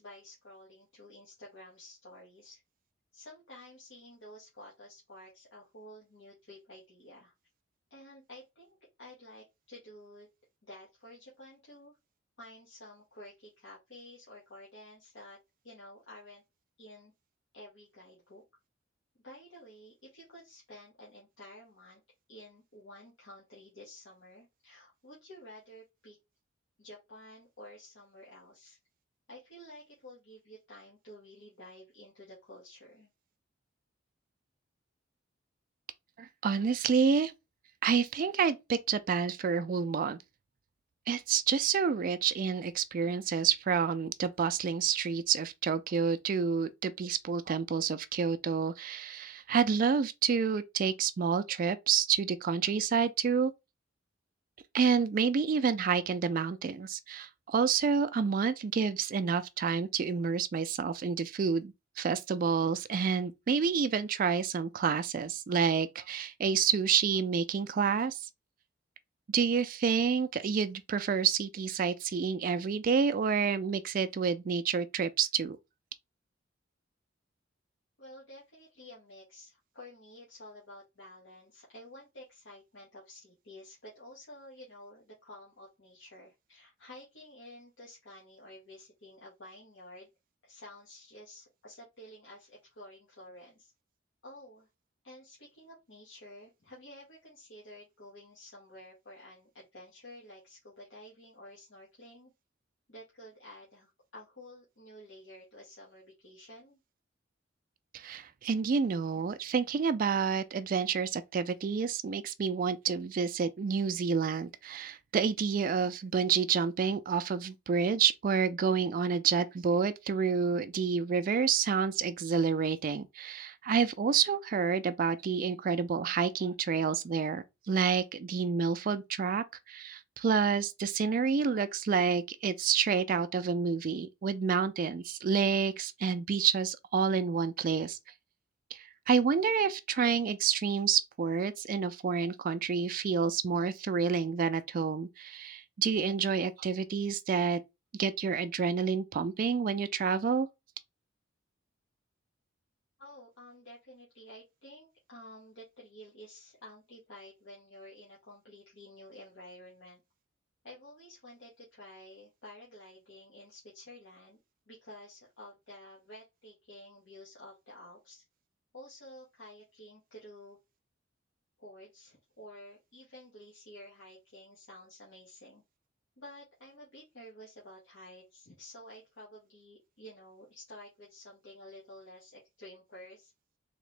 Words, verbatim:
by scrolling through Instagram stories. Sometimes seeing those photos sparks a whole new trip idea. And I think I'd like to do that for Japan too. Find some quirky cafes or gardens that, you know, aren't in every guidebook. By the way, if you could spend an entire month in one country this summer, would you rather pick Japan or somewhere else? I feel like it will give you time to really dive into the culture. Honestly, I think I'd pick Japan for a whole month. It's just so rich in experiences from the bustling streets of Tokyo to the peaceful temples of Kyoto. I'd love to take small trips to the countryside too, and maybe even hike in the mountains. Also, a month gives enough time to immerse myself in the food, festivals, and maybe even try some classes like a sushi making class. Do you think you'd prefer city sightseeing every day or mix it with nature trips too? Well, definitely a mix. For me, it's all about balance. I want the excitement of cities, but also, you know, the calm of nature. Hiking in Tuscany or visiting a vineyard sounds just as appealing as exploring Florence. Oh, and speaking of nature, have you ever considered going somewhere for an adventure like scuba diving or snorkeling? That could add a whole new layer to a summer vacation. And you know, thinking about adventurous activities makes me want to visit New Zealand. The idea of bungee jumping off of a bridge or going on a jet boat through the river sounds exhilarating. I've also heard about the incredible hiking trails there, like the Milford Track. Plus, the scenery looks like it's straight out of a movie with mountains, lakes, and beaches all in one place. I wonder if trying extreme sports in a foreign country feels more thrilling than at home. Do you enjoy activities that get your adrenaline pumping when you travel? Oh, um, definitely. I think um the thrill is amplified when you're in a completely new environment. I've always wanted to try paragliding in Switzerland because of the breathtaking views of the Alps. Also, kayaking through fords or even glacier hiking sounds amazing. But I'm a bit nervous about heights, so I'd probably, you know, start with something a little less extreme first.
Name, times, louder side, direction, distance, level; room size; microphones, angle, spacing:
voice 1, 0.0-2.6 3.1-7.3 7.9-10.3 10.6-12.0 12.4-15.4 15.6-16.4 16.8-17.1 17.5-18.4 19.2-22.0 22.3-26.2 26.8-28.8 29.3-33.1 78.0-90.1 90.4-93.7 94.2-94.7 95.0-102.3 102.9-106.8 153.0-160.0 160.6-164.4 164.7-168.2 168.7-170.6 171.6-175.6 176.2-183.3, left 1 dB, 80° left, 1.4 m, -51 dB
voice 2, 36.2-37.3 37.8-40.2 41.1-53.5 54.7-68.3 69.3-75.6 107.9-138.0 138.7-147.6 148.0-150.5, right 6 dB, 45° right, 0.3 m, -29 dB
3.6 x 2.9 x 3.2 m
head